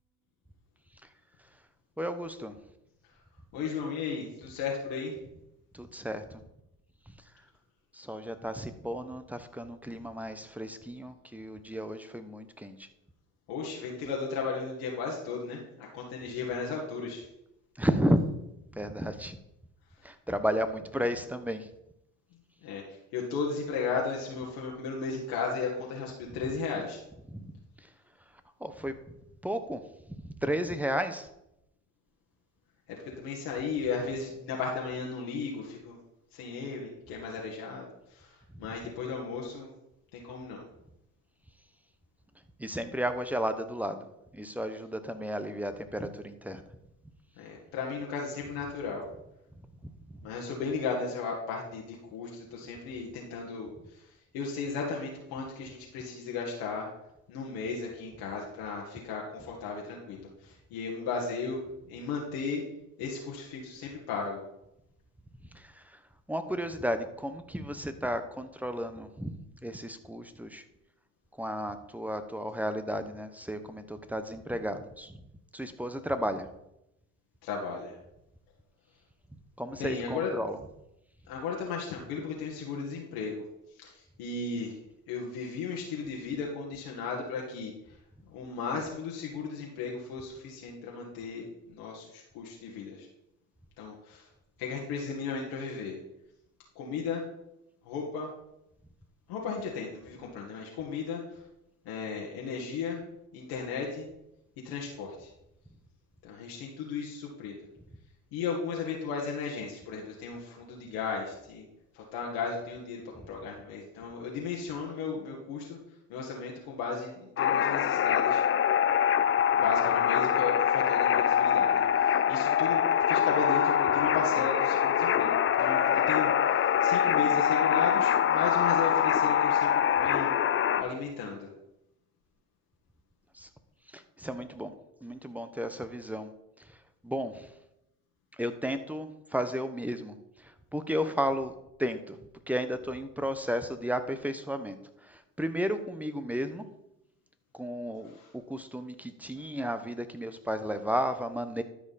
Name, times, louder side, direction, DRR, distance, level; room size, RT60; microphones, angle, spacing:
voice 1, 2.0-2.5 5.7-6.4 7.1-7.2 7.9-12.9 17.8-18.2 18.7-19.4 20.0-21.7 27.3-27.4 28.6-28.9 29.4-29.8 30.1-31.3 42.6-44.1 44.3-46.6 49.8-49.9 65.5-66.0 66.3-69.4 69.6-70.6 71.4-75.2 75.5-76.5 79.6-80.6 113.2-113.3 133.3-133.5 133.9-134.7 135.0-136.3 136.6-136.8 137.0-137.5 138.4-142.2 142.5-144.8 145.0-146.6 147.5-148.2 148.5-151.6, equal, 5° right, 10 dB, 1.0 m, -33 dB
voice 2, 3.5-5.2 13.5-17.2 22.6-22.8 23.1-27.0 33.2-36.0 36.3-37.9 38.2-38.3 38.6-39.7 40.1-40.6 47.4-49.1 50.2-53.7 54.3-56.9 57.3-61.6 61.9-62.6 63.0-64.4 77.4-77.9 79.7-80.3 81.3-83.4 83.8-83.9 84.2-84.7 85.1-87.7 88.3-93.1 93.8-94.2 94.6-96.0 96.8-97.2 97.9-98.3 99.3-101.2 101.9-103.0 103.3-104.1 104.6-105.3 106.2-107.6 108.3-111.7 112.0-115.8 116.1-118.4 119.5-122.8 123.1-126.3 126.8-130.3 130.8-131.5, left 5 dB, 75° left, -2 dB, 1.8 m, -35 dB
sound 1, 117.4-130.8, left 9 dB, 35° left, 0.5 m, -24 dB
12.5 x 5.1 x 4.2 m, 0.85 s
hypercardioid pair, 65°, 39 cm